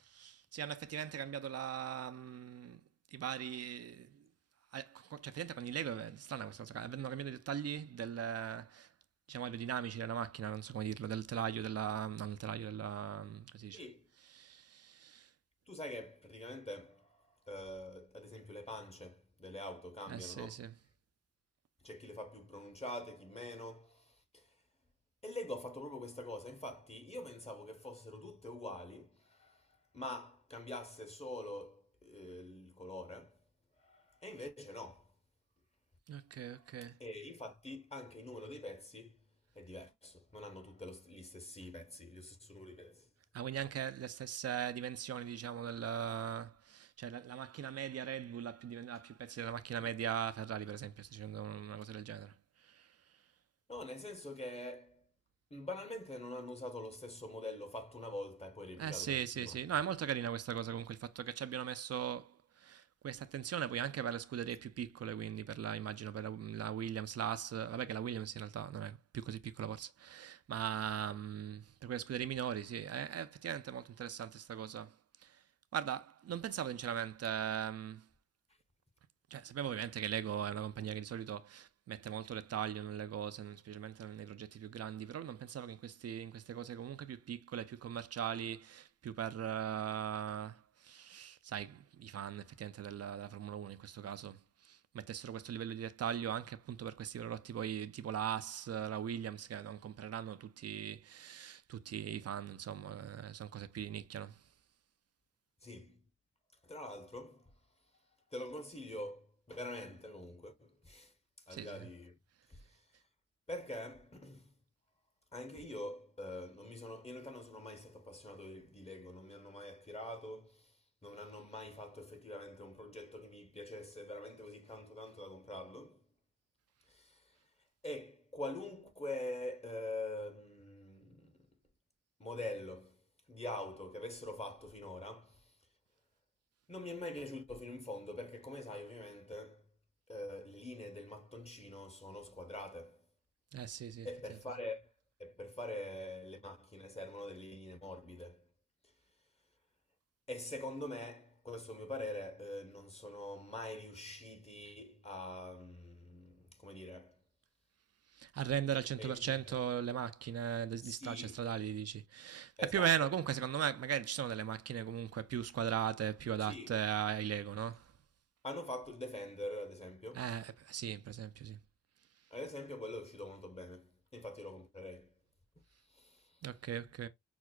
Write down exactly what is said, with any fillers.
Sì, hanno effettivamente cambiato la, mm, i vari... ah, co- Cioè, effettivamente con i Lego è strana questa cosa, avevano cambiato i dettagli del, diciamo, aerodinamici della macchina, non so come dirlo, del telaio, della... non del telaio, della... come si dice? Sì, tu sai che praticamente, eh, ad esempio, le pance delle auto Eh cambiano, sì, no? sì. C'è chi le fa più pronunciate, chi meno. E Lego ha fatto proprio questa cosa. Infatti, io pensavo che fossero tutte uguali, ma cambiasse solo eh, il colore. E invece no. Ok, ok. E infatti anche il numero dei pezzi è diverso. Non hanno tutti gli stessi pezzi, lo stesso numero di pezzi. Ah, quindi anche le stesse dimensioni, diciamo, del... Cioè la, la macchina media Red Bull ha più, dimen- ha più pezzi della macchina media Ferrari, per esempio, sto dicendo una cosa del genere. No, nel senso che banalmente non hanno usato lo stesso modello fatto una volta e poi Eh replicato sì, sì, sì. benissimo. No, è molto carina questa cosa, comunque il fatto che ci abbiano messo questa attenzione poi anche per le scuderie più piccole, quindi per la, immagino per la, la Williams, la Haas, vabbè che la Williams in realtà non è più così piccola forse, ma mm, per quelle scuderie minori sì, è, è effettivamente molto interessante questa cosa. Guarda, non pensavo sinceramente, ehm, cioè sapevo ovviamente che Lego è una compagnia che di solito mette molto dettaglio nelle cose, non- specialmente nei progetti più grandi, però non pensavo che in questi- in queste cose comunque più piccole, più commerciali, più per, eh, sai, i fan effettivamente della, della Formula uno in questo caso, mettessero questo livello di dettaglio anche appunto per questi prodotti poi tipo la Haas, la Williams, che non compreranno tutti, tutti i fan, insomma, eh, sono cose più di nicchia, no? Sì, tra l'altro te lo consiglio veramente comunque, al di Sì, là sì. di... Perché anche io eh, non mi sono, in realtà non sono mai stato appassionato di, di Lego, non mi hanno mai attirato, non hanno mai fatto effettivamente un progetto che mi piacesse veramente così tanto tanto da comprarlo. E qualunque ehm, modello di auto che avessero fatto finora non mi è mai piaciuto fino in fondo perché, come sai, ovviamente eh, le linee del mattoncino sono squadrate Eh sì, sì, e per effettivamente. fare, e per fare le macchine servono delle linee morbide. E secondo me, questo è il mio parere, eh, non sono mai riusciti a, mm, come dire, A rendere al rendere. cento per cento le macchine di di strade Sì, stradali, dici. E più o meno, esatto. comunque secondo me magari ci sono delle macchine comunque più squadrate, più adatte Sì, ai Lego, no? hanno fatto il Defender, ad esempio. Eh, eh, sì, per esempio, sì. Ad esempio, quello è uscito molto bene. Infatti lo comprerei. Ok, ok.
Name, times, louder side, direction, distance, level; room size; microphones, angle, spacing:
voice 1, 0.0-2.8 3.1-4.1 4.7-8.9 9.3-13.9 14.2-15.3 20.1-20.8 36.1-37.0 43.3-52.4 52.6-52.9 58.8-75.0 75.2-75.4 75.7-78.1 79.3-104.4 111.5-111.9 143.5-144.6 158.1-167.9 170.1-171.6 176.4-177.1, right 9 dB, 55° right, 0.5 m, -39 dB
voice 2, 13.7-14.1 15.7-20.6 21.8-24.5 25.2-33.4 33.8-35.1 36.3-39.2 39.5-43.1 53.7-55.1 55.5-59.5 105.6-106.1 106.6-107.5 108.3-111.1 111.5-112.2 112.5-112.8 113.5-114.5 115.3-126.0 126.9-127.4 127.8-131.5 132.2-133.0 133.3-135.6 136.7-139.7 140.1-143.1 144.0-144.9 145.2-148.5 150.3-157.2 159.0-159.6 160.8-161.5 162.6-162.9 166.4-166.8 168.4-170.2 172.3-175.1 175.9-176.4, left 1 dB, 20° left, 0.9 m, -45 dB
5.9 x 2.1 x 2.2 m
supercardioid pair, 40°, 30 cm